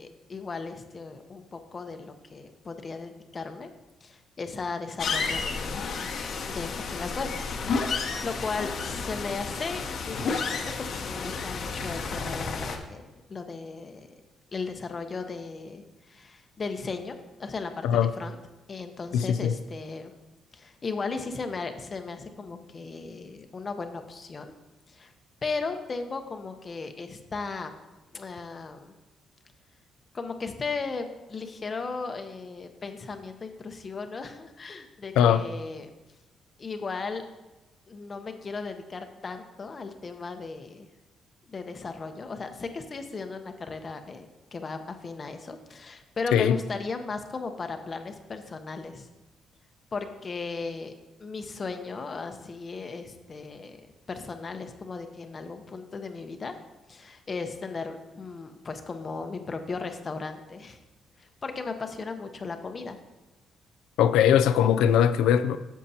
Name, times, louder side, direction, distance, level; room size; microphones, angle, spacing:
voice 1, 0.0-3.7 4.0-7.3 8.2-14.0 14.5-18.4 18.7-20.1 20.5-24.5 24.9-25.1 25.4-27.7 28.1-28.9 30.1-35.9 36.6-37.2 37.9-40.9 41.5-44.3 44.5-49.1 49.9-50.9 51.2-53.8 54.1-56.6 56.9-60.8 61.2-63.0, left 4 dB, 35° left, 0.8 m, -36 dB
sound 1, 5.0-12.8, left 4 dB, 60° left, 1.0 m, -31 dB
voice 2, 19.1-19.5 35.2-35.4 46.3-46.5 64.0-65.6, left 9 dB, 90° left, 0.4 m, -21 dB
10.0 x 7.5 x 2.8 m
cardioid pair, 90°, 0 cm